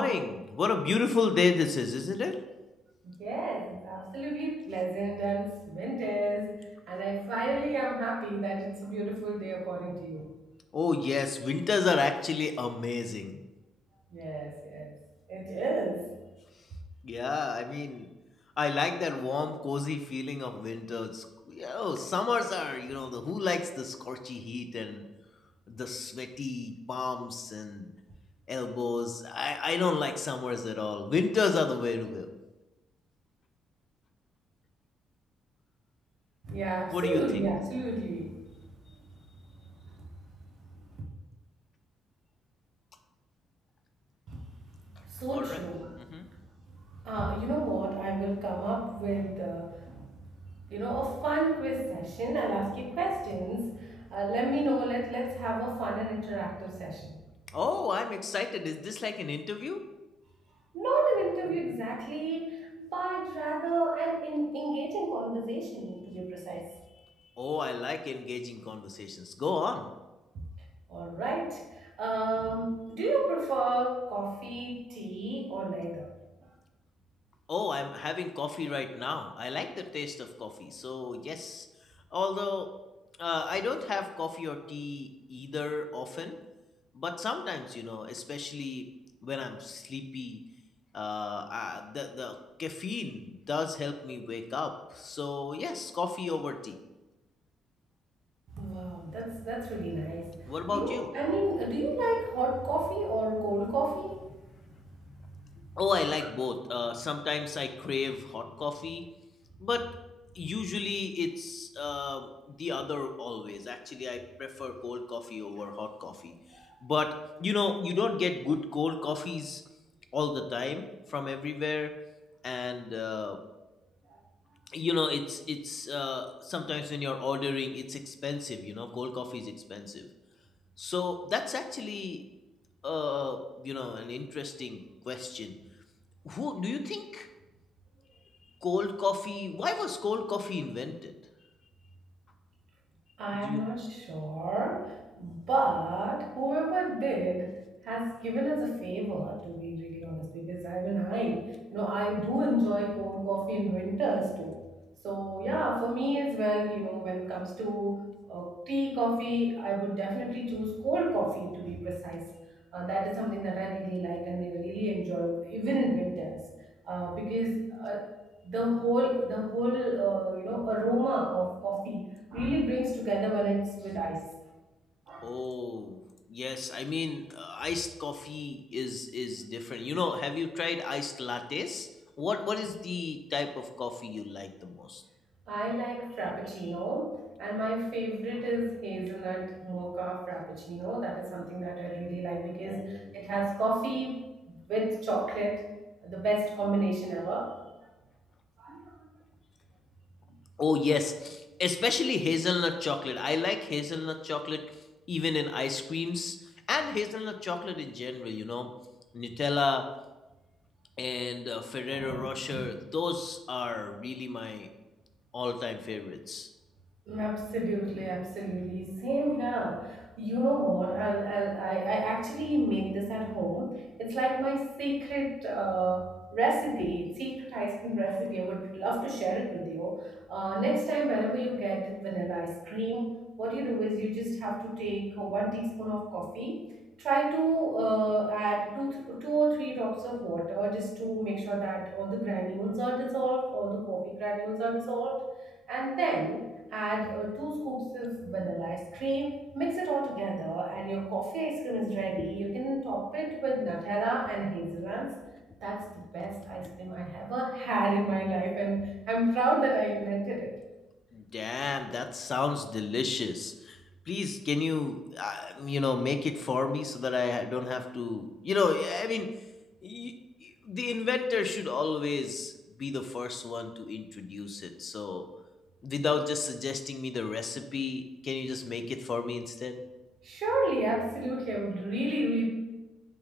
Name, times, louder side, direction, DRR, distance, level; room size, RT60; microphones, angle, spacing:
voice 1, 0.0-2.4 10.7-13.4 17.0-18.1 18.6-25.0 25.7-27.9 28.5-32.3 36.9-37.4 45.3-45.6 46.0-46.3 57.5-59.8 67.4-69.9 77.5-81.7 82.1-82.7 83.2-86.4 86.9-88.9 89.2-90.4 90.9-96.7 100.5-101.1 105.8-109.1 109.6-109.9 110.4-116.3 116.8-117.1 117.4-119.6 120.1-121.9 122.4-123.4 124.7-130.1 130.8-132.2 132.8-135.6 136.2-137.3 138.6-141.1 143.3-143.6 175.2-176.0 176.3-181.9 182.2-185.0 192.6-193.1 200.6-204.6 205.1-206.4 206.7-208.7 209.1-209.9 211.0-214.7 215.3-216.5 227.1-227.2 252.2-252.3 256.6-256.7 261.1-263.8 264.1-269.3 269.8-270.1 270.4-272.5 272.8-275.3 275.8-279.8, left 4 dB, 50° left, 8 dB, 0.4 m, -32 dB
voice 2, 3.2-6.5 6.9-10.3 14.1-14.9 15.3-16.0 36.4-38.4 44.3-44.4 45.1-45.9 47.0-50.1 50.7-57.2 60.7-66.6 70.9-76.1 98.6-104.3 133.8-133.9 143.2-147.6 147.8-154.6 155.0-158.0 158.3-162.2 162.7-166.4 166.8-168.1 168.4-172.0 172.3-174.3 175.1-175.3 185.5-194.2 194.5-195.6 196.0-197.5 198.6-199.0 211.9-212.2 212.5-212.6 217.1-233.1 233.4-236.6 237.0-245.2 245.7-246.4 246.7-255.1 255.6-260.5 280.2-282.5, right 2 dB, 70° right, 0 dB, 0.8 m, -31 dB
3.5 x 3.2 x 3.2 m, 1.1 s
cardioid pair, 90°, 0 cm